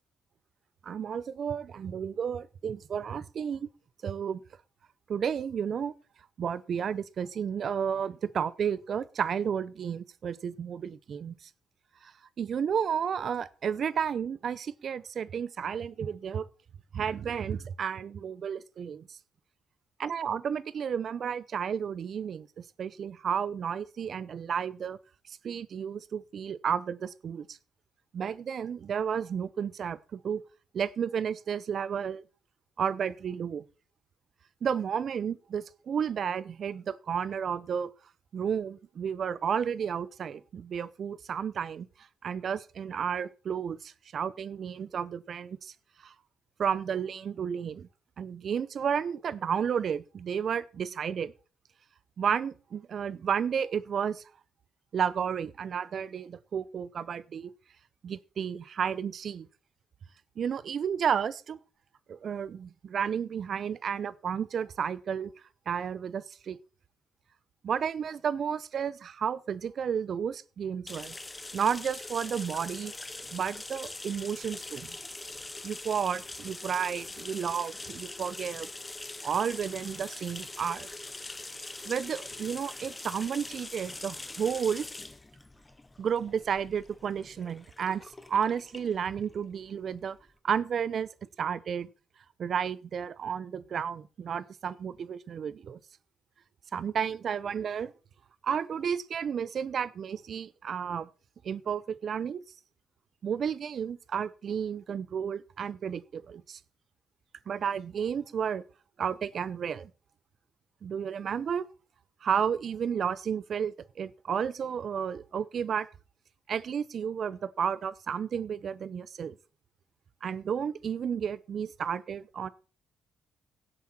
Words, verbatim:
I'm also good. I'm doing good. Thanks for asking. So today, you know what we are discussing uh, the topic uh, childhood games versus mobile games. You know, uh, every time I see kids sitting silently with their headbands and mobile screens, and I automatically remember our childhood evenings, especially how noisy and alive the street used to feel after the schools. Back then, there was no concept to let me finish this level or battery low. The moment the school bag hit the corner of the room, we were already outside, barefoot sometime, and dust in our clothes, shouting names of the friends from the lane to lane. And games weren't the downloaded; they were decided. One uh, one day it was Lagori, another day the Kho, Kabaddi, Gitti, hide and seek. You know, even just uh, running behind and a punctured cycle tire with a stick. What I miss the most is how physical those games were, not just for the body but the emotions too. You fought, you cried, you loved, you forgave, all within the same hour. Whether you know if someone cheated, the whole group decided to punishment, and honestly, learning to deal with the unfairness started right there on the ground, not some motivational videos. Sometimes I wonder, are today's kids missing that messy, uh, imperfect learnings? Mobile games are clean, controlled, and predictable, but our games were chaotic and real. Do you remember how even losing felt it also uh, okay, but at least you were the part of something bigger than yourself. And don't even get me started on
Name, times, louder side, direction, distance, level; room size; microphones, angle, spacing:
voice 1, 0.8-3.7 4.0-4.4 5.1-5.9 6.4-11.3 12.0-12.1 12.4-16.5 16.9-19.2 20.0-25.0 25.3-27.6 28.1-30.4 30.7-32.2 32.8-33.6 34.6-37.9 38.3-41.9 42.2-45.7 46.0-46.1 46.6-47.9 48.2-51.3 52.2-54.2 54.9-57.5 58.0-59.5 60.4-61.6 62.1-65.3 65.7-66.6 67.6-71.2 71.5-72.9 73.3-75.0 75.6-78.7 79.2-80.9 81.9-84.9 86.0-88.0 88.3-90.2 90.4-91.1 91.4-91.9 92.4-95.8 96.7-97.9 98.4-101.1 101.4-102.4 103.2-106.6 107.5-108.6 109.0-109.9 110.8-111.7 112.2-115.9 116.5-119.3 120.2-122.5, right 7 dB, 55° right, 0.7 m, -32 dB
sound 1, 70.9-90.3, left 2 dB, 20° left, 0.9 m, -43 dB
17.0 x 7.9 x 4.4 m
cardioid pair, 90°, 0 cm